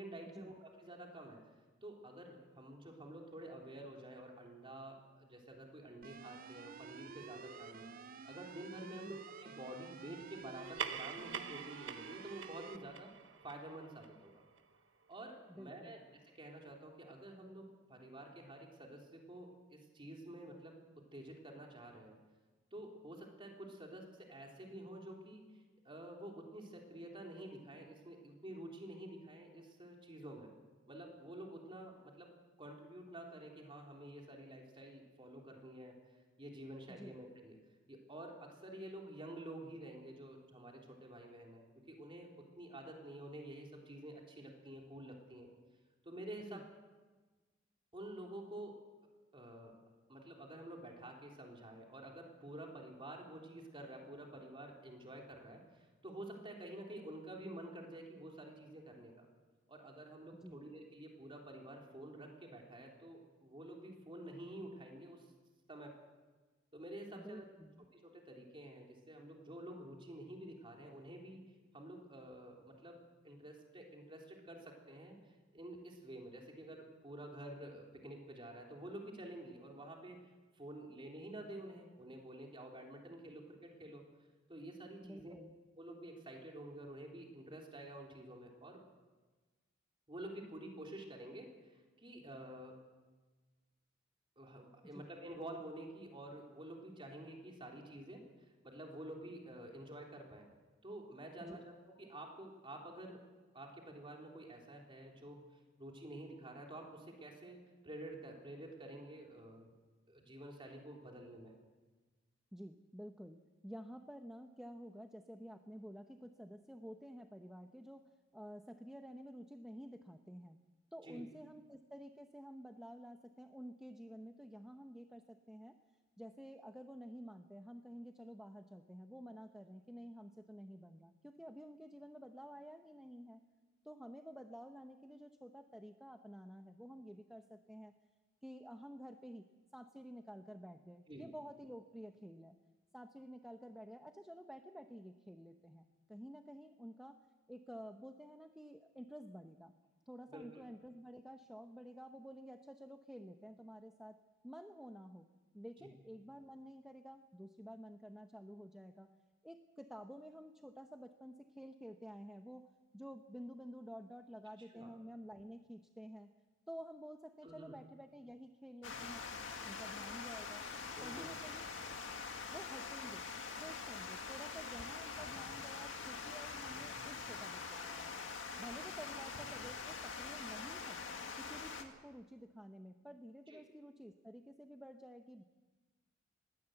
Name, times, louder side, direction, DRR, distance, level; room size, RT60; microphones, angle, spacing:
voice 1, 0.0-1.4 1.8-7.9 8.2-13.1 13.4-14.4 15.1-16.0 16.4-20.8 21.1-22.2 22.7-25.4 25.8-30.5 30.9-32.3 32.6-35.9 36.4-37.6 37.9-42.3 42.6-45.5 46.1-46.6 47.9-48.7 49.3-49.7 50.1-59.3 59.7-65.3 65.7-65.9 66.7-67.4 67.9-71.4 71.7-73.0 73.2-80.2 80.5-84.0 84.5-85.4 85.8-88.8 90.1-92.7 94.4-98.2 98.6-100.5 100.8-103.2 103.5-105.4 105.8-109.7 110.1-111.5 121.0-121.2 141.1-141.3 150.3-150.6 155.8-155.9 164.7-164.9 167.4-167.8 171.0-171.3 183.5-183.6, right 1 dB, 25° right, 1 dB, 3.7 m, -50 dB
sound 1, 6.0-12.8, right 5 dB, 50° right, 0.6 m, -51 dB
sound 2, 10.5-15.4, right 7 dB, 80° right, 1.2 m, -46 dB
voice 2, 15.5-16.0 36.9-37.2 46.5-46.6 60.3-60.6 67.2-67.9 85.0-85.5 94.8-95.1 101.4-101.6 112.5-118.0 118.3-120.6 120.9-125.8 126.2-133.4 133.8-137.9 138.4-139.4 139.7-142.5 142.9-147.2 147.5-149.7 150.1-154.2 154.4-155.3 155.5-159.1 159.4-162.7 162.9-166.3 166.7-169.2 169.6-170.7 171.0-171.6 172.5-173.2 173.6-178.2 178.6-181.0 181.4-185.4, equal, 5° right, 5 dB, 0.8 m, -52 dB
Water, 168.8-181.8, left 5 dB, 75° left, 2.0 m, -44 dB
20.5 x 17.0 x 7.9 m, 1.3 s
head